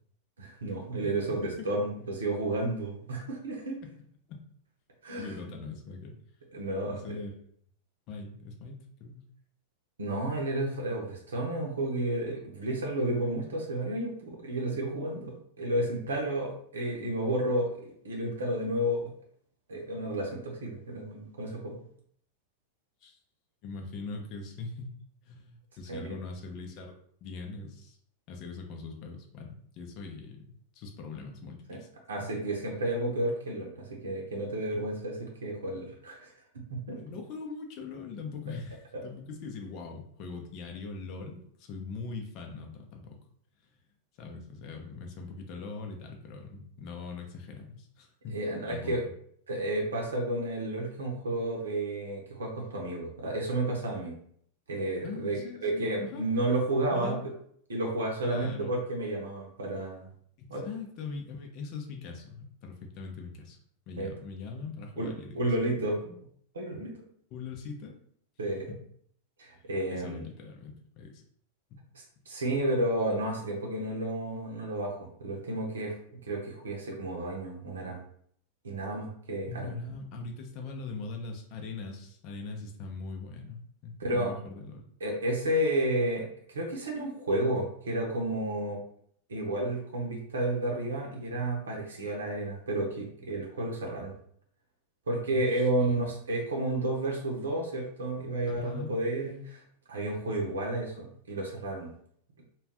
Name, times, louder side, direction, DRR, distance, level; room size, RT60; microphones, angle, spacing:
voice 1, 0.4-3.8 5.0-5.4 6.5-7.2 10.0-17.8 18.0-19.1 19.7-21.8 25.9-26.1 31.7-31.8 32.1-37.0 48.3-49.0 49.5-54.1 54.7-57.2 57.7-60.1 60.5-60.7 64.0-64.1 65.0-66.0 66.5-67.0 68.4-68.7 69.4-70.2 72.3-75.9 76.3-78.0 78.6-79.8 84.0-84.3 85.0-88.8 89.3-94.1 95.1-99.6 99.9-101.9, right 1 dB, 75° right, -1 dB, 0.7 m, -31 dB
voice 2, 1.0-1.5 3.8-3.9 4.3-4.4 5.2-6.2 6.9-7.3 8.1-9.3 23.0-23.2 23.6-26.9 27.2-28.0 28.3-30.4 30.7-31.9 36.9-43.2 44.2-48.4 48.7-49.0 55.0-56.3 56.9-57.3 58.3-58.7 60.4-63.6 63.9-65.5 65.9-66.1 67.3-67.9 68.7-68.8 69.9-71.2 71.7-71.8 79.5-84.8 95.3-96.1 98.5-98.9, left 4 dB, 45° left, 2 dB, 0.6 m, -41 dB
2.4 x 2.3 x 3.4 m, 0.63 s
figure-of-eight pair, 95°, 0 cm